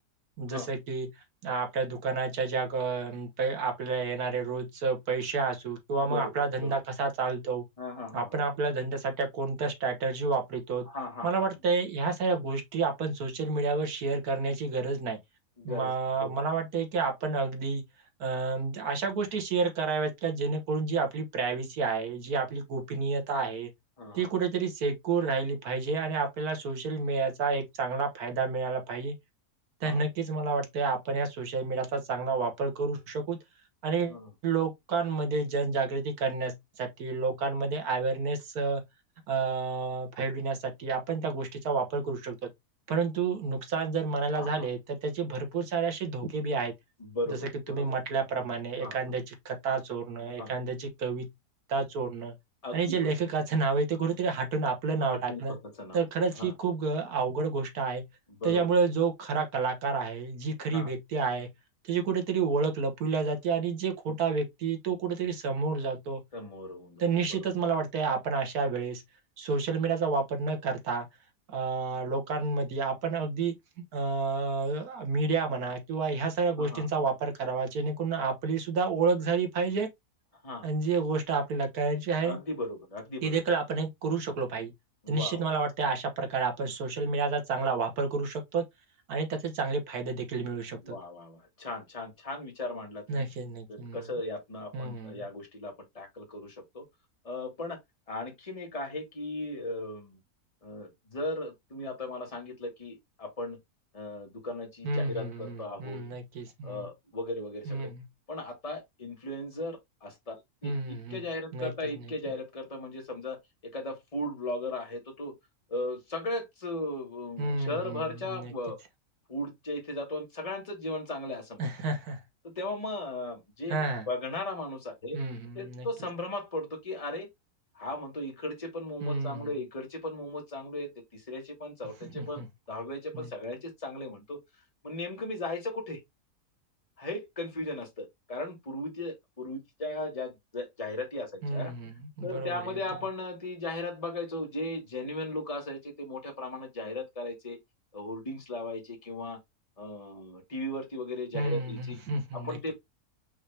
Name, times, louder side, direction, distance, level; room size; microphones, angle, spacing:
voice 1, 0.4-1.1 1.4-7.7 8.1-10.9 11.2-15.2 15.7-17.8 18.2-23.7 24.1-29.1 29.8-33.4 33.8-34.2 34.4-38.8 39.3-42.5 42.9-46.7 47.3-47.4 47.7-51.3 51.7-52.4 52.7-55.6 55.9-58.0 58.4-61.5 61.8-66.2 67.0-69.0 69.4-71.1 71.5-79.9 80.6-82.4 83.2-84.7 85.1-88.6 89.1-91.0 93.1-94.0 94.7-95.2 104.8-106.9 107.7-107.9 110.6-111.2 111.5-111.7 117.4-118.5 121.6-122.2 123.7-124.1 125.1-125.9 129.0-129.5 132.2-132.5 133.1-133.2 141.4-142.8 151.3-152.6, right 4 dB, 80° right, 1.6 m, -30 dB
voice 2, 5.9-6.3 6.6-6.8 7.8-8.4 10.9-11.4 15.6-15.9 16.2-16.3 24.0-24.3 29.8-30.0 34.1-34.3 44.4-44.7 47.1-47.9 48.8-49.2 50.4-50.5 52.6-53.1 55.0-56.0 56.4-56.5 58.4-58.7 60.7-60.9 66.3-67.0 67.3-67.4 76.6-76.9 80.4-80.7 82.2-83.4 85.0-85.4 90.8-93.3 93.7-96.8 97.2-97.8 98.1-100.2 100.6-103.6 103.9-106.1 106.6-107.9 108.3-110.3 110.6-115.3 115.7-118.8 119.3-121.7 122.4-123.8 124.1-125.2 125.5-127.3 127.7-132.4 132.7-134.4 134.8-136.0 137.0-141.7 142.2-147.6 147.9-149.4 149.8-152.0 152.3-152.7, left 1 dB, 25° left, 1.4 m, -37 dB
5.5 x 2.7 x 3.3 m
omnidirectional pair, 1.6 m